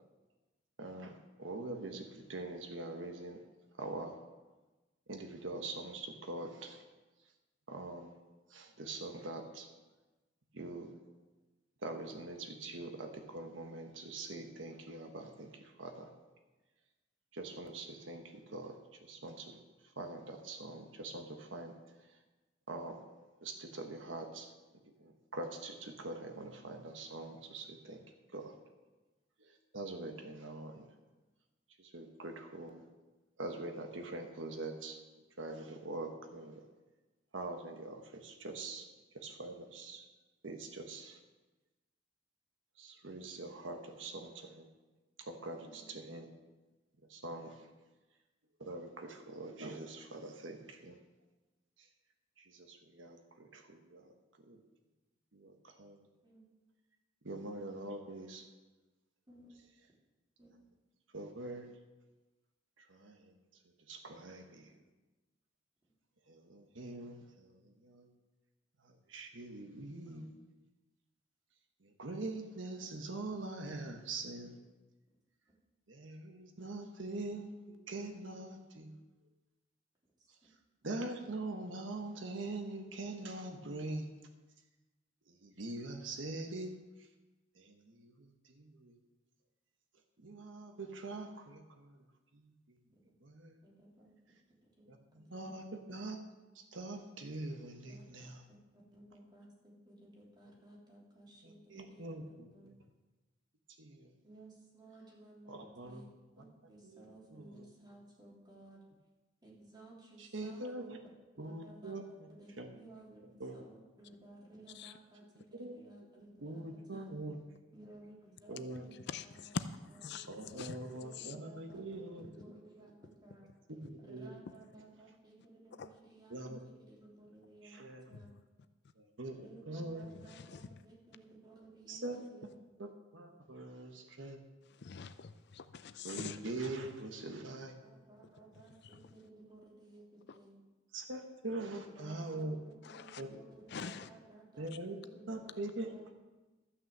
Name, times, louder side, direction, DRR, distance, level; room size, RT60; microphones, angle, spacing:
voice 1, 0.8-3.4 3.8-4.2 5.1-6.8 7.7-8.1 8.5-9.7 10.5-10.9 11.8-16.1 17.3-19.6 20.0-21.8 22.7-23.0 23.4-24.5 25.0-28.0 28.3-28.5 29.4-30.9 31.8-32.8 33.4-35.0 35.4-36.7 37.3-38.9 39.1-40.0 40.4-41.2 42.8-44.7 45.2-46.3 47.1-47.7 48.6-51.0 52.4-54.1 54.5-54.6 55.3-56.1 57.2-58.4 61.1-61.7 62.8-63.3 63.9-64.7 66.3-68.1 68.8-70.2 71.8-74.6 75.9-79.0 80.8-84.1 85.3-86.8 87.6-88.9 90.2-92.0 92.3-92.5 93.2-93.6 94.9-96.2 96.5-98.4 101.4-102.5 103.8-104.1 105.5-106.0 106.8-107.0 107.3-107.5 110.2-111.0 111.4-112.0 112.6-112.7 113.4-113.5 115.6-115.8 116.4-117.4 118.5-118.8 120.3-122.3 123.7-124.3 126.3-126.6 127.6-128.0 129.0-129.3 129.7-130.0 131.9-132.2 132.8-132.9 133.1-134.4 136.0-137.7 140.9-142.6 143.2-143.3 144.6-145.0 145.3-145.9, right 2 dB, 80° right, 5 dB, 1.3 m, -43 dB
voice 2, 80.2-80.5 93.6-94.1 94.8-94.9 95.3-95.6 97.9-98.0 98.5-102.7 104.2-106.1 106.4-108.8 109.4-110.9 111.3-111.9 112.3-116.6 116.9-117.1 117.7-119.6 120.1-120.6 121.0-122.9 123.2-123.5 124.0-126.3 126.6-127.8 128.1-128.4 129.3-132.0 132.3-132.6 136.8-136.9 137.8-140.6 141.8-146.1, right 2 dB, 25° right, -4 dB, 3.2 m, -57 dB
voice 3, 118.9-121.3 123.8-123.9 125.8-125.9 128.1-128.3 130.1-130.8 134.6-136.7 138.8-139.1 140.3-140.4 142.8-143.2 143.7-144.1 144.7-144.8, left 5 dB, 60° left, 12 dB, 0.5 m, -45 dB
13.0 x 6.2 x 7.4 m, 1.2 s
head